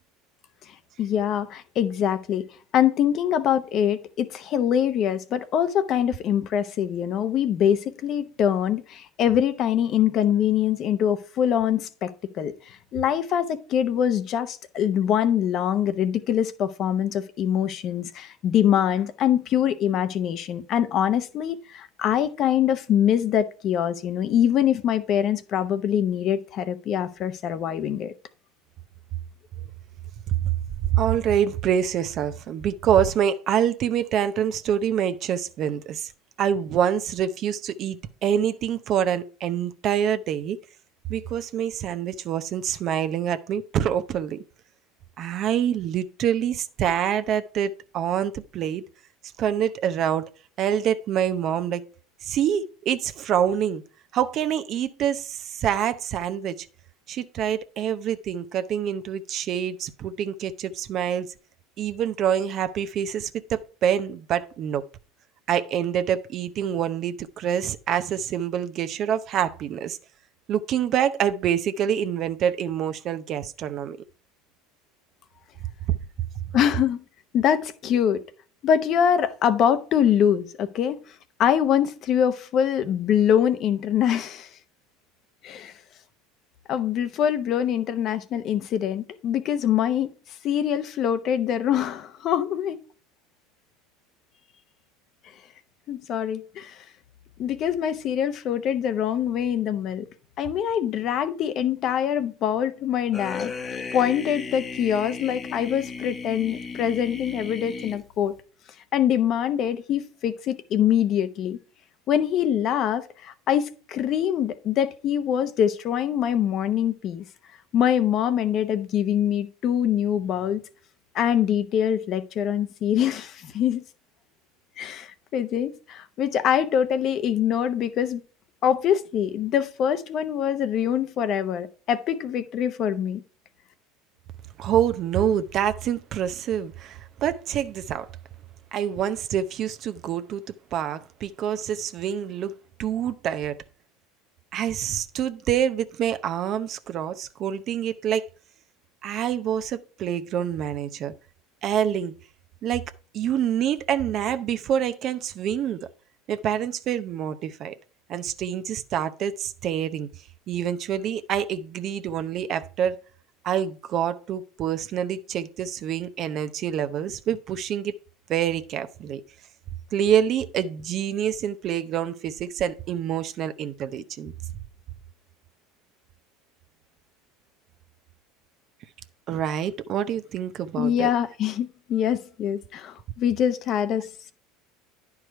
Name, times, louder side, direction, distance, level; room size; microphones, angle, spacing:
voice 1, 1.0-2.5 2.7-28.1 76.5-77.0 77.3-78.2 78.6-81.0 81.4-84.5 85.4-85.7 86.7-90.1 90.4-92.8 95.9-96.8 97.4-100.1 100.4-103.5 103.9-108.3 108.9-111.6 112.1-117.2 117.7-120.6 121.1-123.8 124.8-128.2 128.6-133.2 180.8-184.3, left 9 dB, 50° left, 0.8 m, -24 dB
voice 2, 30.9-36.1 36.4-40.6 41.1-44.4 45.2-48.8 49.4-50.3 50.6-51.8 52.2-53.8 54.1-56.7 57.1-61.3 61.8-64.8 65.5-70.0 70.5-74.0 75.9-76.0 134.6-138.1 138.7-140.4 140.7-142.5 142.8-143.6 144.5-148.2 149.0-151.1 151.6-152.1 152.6-155.9 156.3-157.8 158.1-160.1 160.5-163.0 163.4-167.9 168.3-169.2 169.9-174.3 179.3-181.1, right 9 dB, 50° right, 0.7 m, -26 dB
sound 1, 103.1-108.4, left 4 dB, 30° left, 1.0 m, -35 dB
10.0 x 4.8 x 4.6 m
supercardioid pair, 105°, 0 cm